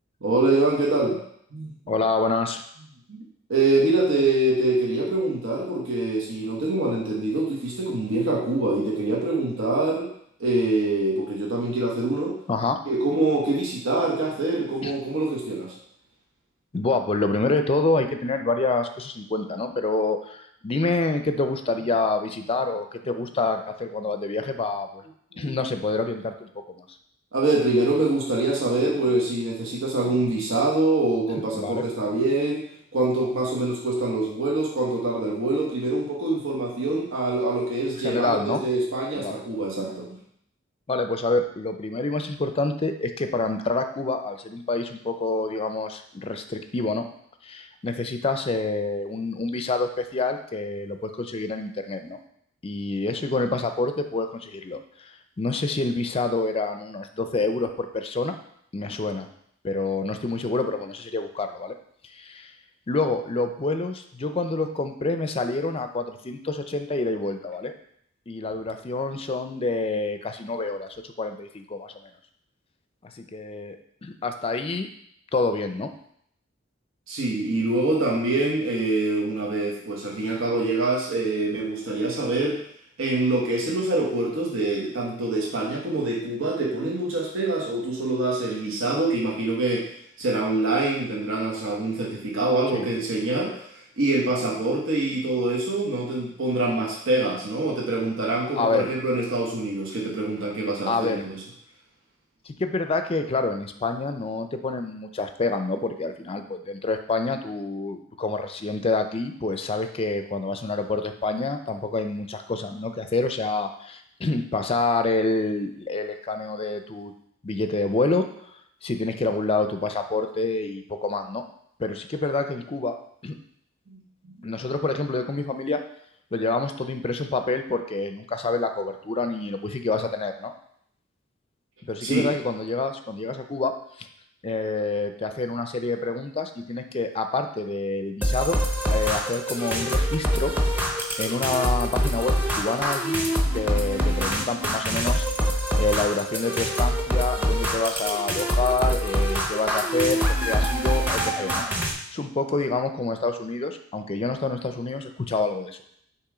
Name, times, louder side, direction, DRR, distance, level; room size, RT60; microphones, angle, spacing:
voice 1, 0.2-1.2 1.5-2.0 3.1-3.2 3.5-10.1 10.4-12.3 12.9-15.7 25.3-25.5 27.3-32.6 32.9-40.2 77.1-82.6 83.0-89.9 90.2-101.4 123.9-124.0 124.2-124.5 132.0-132.3, right 2 dB, 75° right, -2 dB, 1.0 m, -25 dB
voice 2, 1.9-2.6 12.5-12.9 14.8-14.9 16.7-25.0 25.4-26.8 31.5-31.8 38.0-38.6 39.2-39.4 40.9-47.1 47.4-52.2 52.6-58.3 58.7-59.3 59.6-61.7 62.0-62.5 62.9-67.7 68.3-71.9 73.0-74.9 75.3-75.9 92.7-92.8 98.6-98.9 100.9-101.2 102.5-117.1 117.4-118.5 118.8-121.4 121.8-123.0 123.2-123.3 124.4-125.8 126.3-130.5 131.8-134.1 134.4-138.6 138.9-140.5 141.2-143.2 143.5-145.3 145.8-155.8, left 3 dB, 30° left, 8 dB, 0.5 m, -27 dB
sound 1, 138.2-151.9, equal, 10° right, 0.7 m, -25 dB
6.8 x 3.0 x 4.9 m, 0.69 s
head